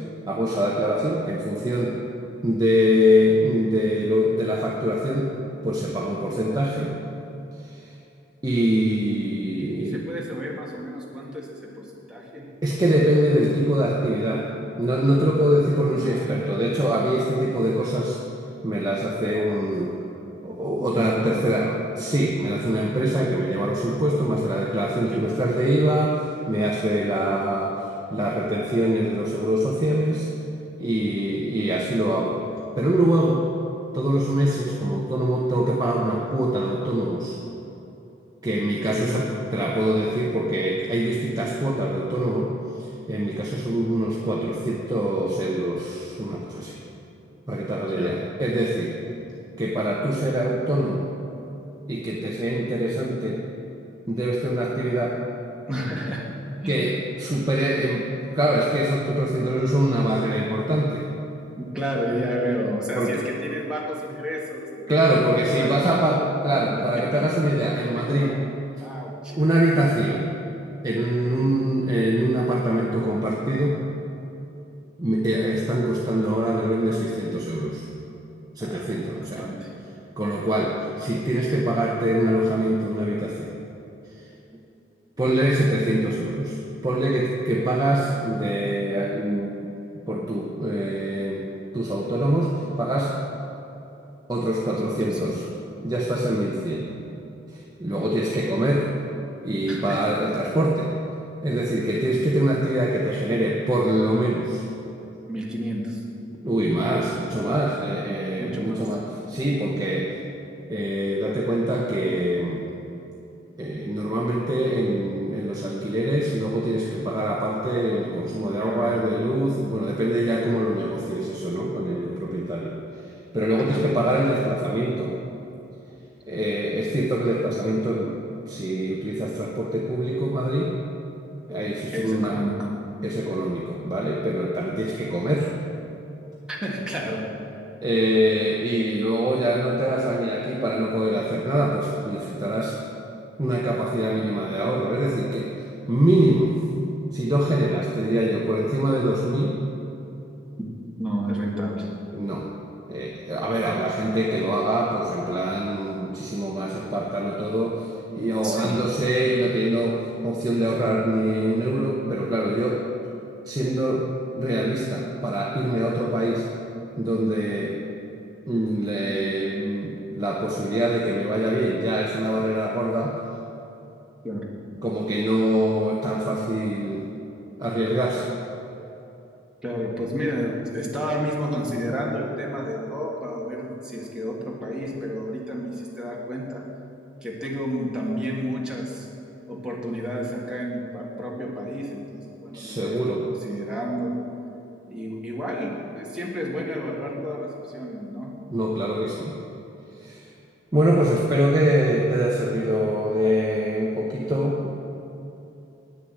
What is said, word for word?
hago esa declaración, en función de, de, lo, de la facturación, pues se paga un porcentaje. Y... ¿Se puede saber más o menos cuánto es ese porcentaje? Es que depende del tipo de actividad. No, no te lo puedo decir porque no soy experto. De hecho, a mí este tipo de cosas me las hace un, otra tercera. Sí, me hace una empresa que me lleva los impuestos, más de la declaración trimestral de I V A, me hace la, las retenciones de los seguros sociales y, y así lo hago. Pero luego, todos los meses, como autónomo, tengo que pagar una cuota de autónomos, que en mi caso te la puedo decir porque hay distintas cuotas de autónomo. En mi caso son unos cuatrocientos euros, una cosa así, para que te hagas la idea. Es decir, que para tú ser autónomo y que te sea interesante, debes tener una actividad que supere... Claro, es que esos cuatrocientos euros son una barrera importante. Claro, ya veo. O sea, porque, si es que tienes bajos ingresos... Claro, porque si vas a... Claro, para que te hagas una idea, en Madrid, una habitación en un, en un apartamento compartido eh, están costando ahora alrededor de seiscientos euros, setecientos, o sea, con lo cual, si tienes que pagarte un alojamiento en una habitación, ponle setecientos euros, ponle que, que pagas de, por tu, eh, tus autónomos, pagas otros cuatrocientos, ya estás en mil cien. Luego tienes que comer y pagar el transporte. Es decir, que tienes que tener una actividad que te genere por lo menos mil quinientos. Uy, más, mucho más. Eh, mucho, mucho más. Sí, porque eh, date cuenta que eh, normalmente en, en los alquileres luego tienes que pagar aparte el consumo de agua, el de luz, bueno, depende ya cómo lo negocies eso, ¿no? Con el propietario. Pero luego tienes que pagar el desplazamiento. Eh, es cierto que el desplazamiento, si utilizas transporte público en Madrid, ahí es, una, es económico, ¿vale? Pero también tienes que comer. Claro. Eh, y luego ya no te vas a venir aquí para no poder hacer nada, pues necesitarás una capacidad mínima de ahorro. Es decir, que mínimo, si no generas, te diría yo, por encima de dos mil... No, es rentable. No. Eh, a ver, habrá gente que lo haga, pues en plan muchísimo más espartano todo, y ahogándose y no teniendo opción de ahorrar ni un euro, pero claro, yo, siendo realista, para irme a otro país donde le, la posibilidad de que me vaya bien ya es una barrera gorda, como que no es tan fácil arriesgarse. Claro, pues mira, estaba mismo considerando el tema de Europa, a ver si es que otro país, pero ahorita me hiciste dar cuenta que tengo también muchas oportunidades acá en mi propio país, entonces, bueno, seguro, considerando. Y, igual, siempre es bueno evaluar todas las opciones, ¿no? No, claro que sí. Bueno, pues espero que te haya servido de un poquito.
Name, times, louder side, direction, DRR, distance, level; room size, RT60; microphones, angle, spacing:
voice 1, 0.3-2.0 2.4-5.4 5.6-7.0 7.7-7.8 8.4-10.0 12.6-14.5 14.8-18.2 18.6-20.0 20.4-30.3 30.8-32.4 32.8-33.5 33.9-37.4 38.4-39.2 39.5-46.8 47.5-49.0 49.6-51.1 51.9-53.4 54.1-55.2 56.7-61.1 63.0-63.3 64.9-68.4 69.3-70.3 70.8-73.8 75.0-77.8 78.6-79.5 80.2-83.5 85.2-86.6 86.8-89.5 90.1-91.4 91.7-93.2 94.3-95.4 95.8-96.9 97.8-98.9 99.4-100.9 101.4-104.6 106.3-109.0 109.3-110.1 110.7-112.7 113.6-122.7 123.3-125.2 126.3-128.2 128.5-130.8 131.5-132.5 133.0-135.5 137.8-142.8 143.4-145.5 145.9-146.5 147.1-149.6 152.1-152.5 152.9-162.9 163.5-164.1 164.4-166.5 167.0-167.8 168.5-173.2 174.8-177.1 177.6-178.3 192.5-193.3 198.5-199.4 200.0-200.2 200.7-204.7, right 1 dB, 20° right, -4 dB, 0.8 m, -24 dB
voice 2, 8.8-9.2 9.5-12.5 15.4-15.5 15.9-16.6 20.8-21.5 24.8-25.3 38.9-39.2 47.9-48.2 55.7-56.8 61.6-66.3 66.7-67.3 67.7-69.4 71.4-71.5 78.6-79.7 94.7-95.4 96.3-96.4 97.9-98.1 99.7-100.1 101.9-102.2 105.3-106.0 108.4-109.0 118.6-119.1 123.6-123.9 131.9-132.8 136.5-137.3 150.6-150.7 151.0-151.9 158.4-158.8 174.2-174.5 179.6-186.6 187.2-189.1 189.5-194.2 194.9-198.4, equal, 5° right, -4 dB, 1.6 m, -31 dB
9.7 x 6.7 x 7.8 m, 2.9 s
head